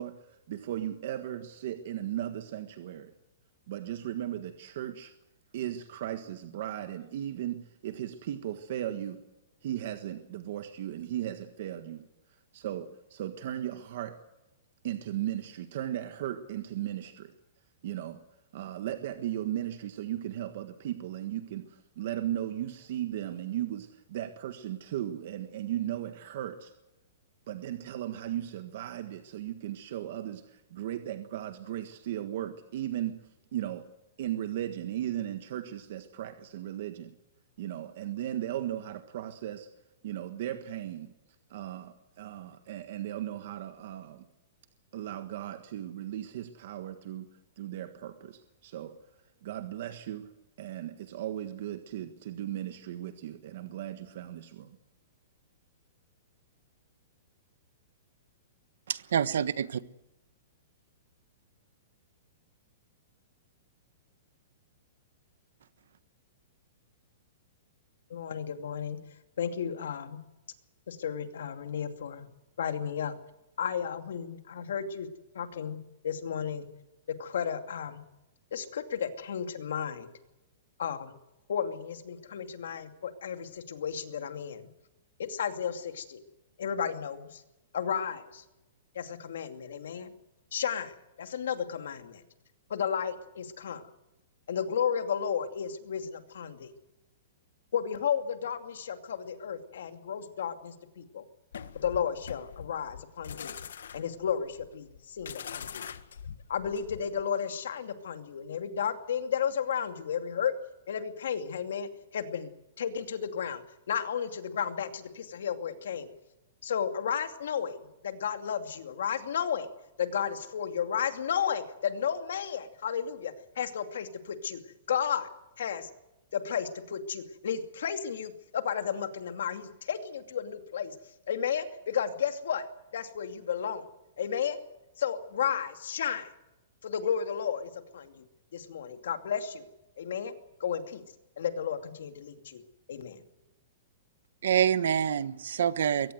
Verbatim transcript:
before you ever sit in another sanctuary. But just remember, the church is Christ's bride. And even if his people fail you, he hasn't divorced you and he hasn't failed you. So, so turn your heart into ministry. Turn that hurt into ministry. You know, uh, let that be your ministry so you can help other people and you can let them know you see them and you was that person too. And, and you know it hurts. But then tell them how you survived it so you can show others great that God's grace still works, even, you know, in religion, even in churches that's practicing religion, you know, and then they'll know how to process, you know, their pain uh, uh, and, and they'll know how to uh, allow God to release his power through through their purpose. So God bless you. And it's always good to, to do ministry with you. And I'm glad you found this room. That was so good. Good morning. Good morning. Thank you, um, Mister Re- uh, Renia, for inviting me up. I uh, when I heard you talking this morning, the Quetta, um, the scripture that came to mind um, for me, it's been coming to mind for every situation that I'm in. It's Isaiah sixty. Everybody knows. Arise. That's a commandment. Amen. Shine. That's another commandment. For the light is come, and the glory of the Lord is risen upon thee. For behold, the darkness shall cover the earth, and gross darkness the people. But the Lord shall arise upon thee, and his glory shall be seen upon thee. I believe today the Lord has shined upon you, and every dark thing that was around you, every hurt and every pain, amen, has been taken to the ground. Not only to the ground, back to the pits of hell where it came. So arise knowing that God loves you. Arise knowing that God is for you. Arise knowing that no man, hallelujah, has no place to put you. God has the place to put you. And he's placing you up out of the muck and the mire. He's taking you to a new place. Amen? Because guess what? That's where you belong. Amen? So rise, shine, for the glory of the Lord is upon you this morning. God bless you. Amen? Go in peace and let the Lord continue to lead you. Amen. Amen. So good.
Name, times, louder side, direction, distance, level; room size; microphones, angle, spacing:
voice 1, 0.0-3.1 3.7-5.1 5.5-9.2 9.6-12.1 12.5-14.2 14.8-17.3 17.8-18.2 18.5-26.7 27.5-33.9 34.2-37.1 37.6-39.7 40.0-41.1 41.5-44.3 44.9-47.3 47.6-49.0 49.4-50.3 50.6-54.8, right 12 dB, 45° right, 1.5 m, -36 dB
voice 2, 58.9-59.7 144.4-146.1, right 9 dB, 70° right, 1.2 m, -26 dB
voice 3, 68.1-69.0 69.4-70.2 70.9-72.3 72.6-73.1 73.6-75.1 75.3-75.8 76.0-76.7 77.1-78.0 78.5-80.1 80.8-81.2 81.5-84.7 85.2-86.2 86.6-87.4 87.7-88.4 88.9-90.1 90.5-92.2 92.7-93.8 94.5-96.7 97.7-101.2 101.7-103.5 103.9-105.8 106.5-110.5 110.9-116.1 116.6-119.7 120.0-124.6 124.9-125.3 125.6-125.9 126.3-130.9 131.3-132.6 132.9-133.9 134.2-134.6 135.0-136.3 136.8-138.2 138.5-139.6 140.0-140.3 140.6-141.1 141.4-142.6 142.9-143.2, left 8 dB, 70° left, 2.5 m, -33 dB
sound 1, 101.5-107.2, left 7 dB, 85° left, 1.6 m, -43 dB
23.5 x 17.5 x 8.0 m
hypercardioid pair, 175°, 0 cm